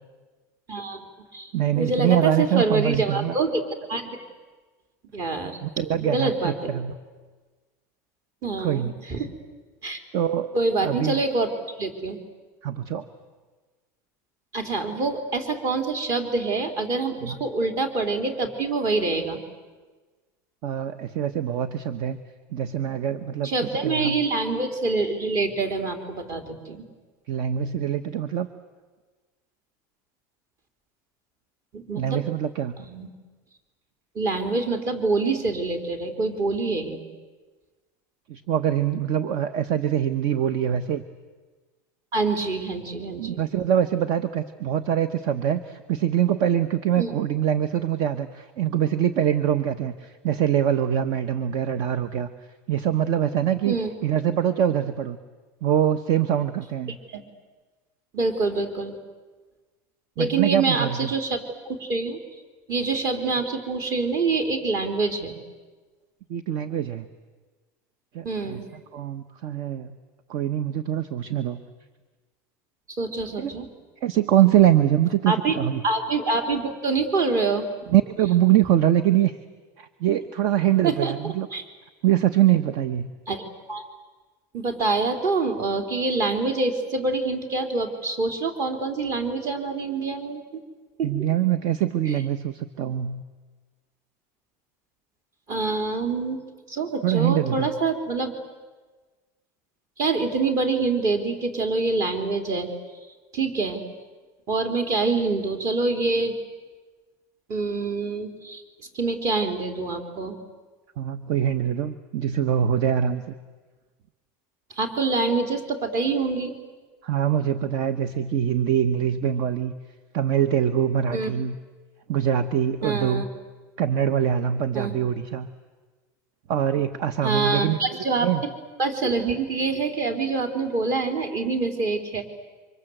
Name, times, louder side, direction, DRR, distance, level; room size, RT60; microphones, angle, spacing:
voice 1, 0.7-1.1 1.3-3.6 3.9-4.3 5.1-5.6 6.0-6.8 8.4-9.3 9.8-10.0 10.5-11.5 11.8-12.2 14.5-19.4 23.4-26.8 31.7-32.2 32.8-33.1 34.2-37.0 42.1-43.4 47.0-47.2 53.6-53.9 57.1-57.2 58.1-58.9 60.2-62.2 62.7-65.4 68.2-68.7 73.0-73.7 75.3-75.6 75.8-77.7 80.8-81.6 83.3-83.9 84.5-90.6 91.0-91.2 92.1-92.2 95.5-96.4 96.7-98.3 100.0-102.7 103.3-103.8 104.5-106.4 107.5-108.6 108.9-110.4 114.8-116.5 121.1-121.3 122.8-123.2 124.7-124.9 127.2-128.5 128.8-132.2, right 3 dB, 40° right, 6 dB, 3.7 m, -26 dB
voice 2, 1.5-3.3 5.4-6.9 8.6-8.9 10.1-10.5 10.8-11.2 12.6-13.1 17.2-17.4 20.6-22.2 22.5-23.5 23.8-24.2 27.3-28.5 31.9-32.8 38.3-41.0 43.2-52.3 52.7-53.8 54.0-55.2 55.6-57.0 60.2-61.1 66.3-67.0 68.1-68.6 68.9-70.0 70.3-71.6 73.4-73.5 74.0-75.8 77.9-79.4 79.8-81.5 82.0-83.1 91.0-93.2 97.0-97.7 111.0-113.3 117.0-119.7 120.1-121.5 122.1-123.3 123.8-125.5 126.5-127.8 128.2-128.4, right 10 dB, 55° right, 12 dB, 1.1 m, -23 dB
28.5 x 25.0 x 8.0 m, 1.3 s
supercardioid pair, 150°, 8 cm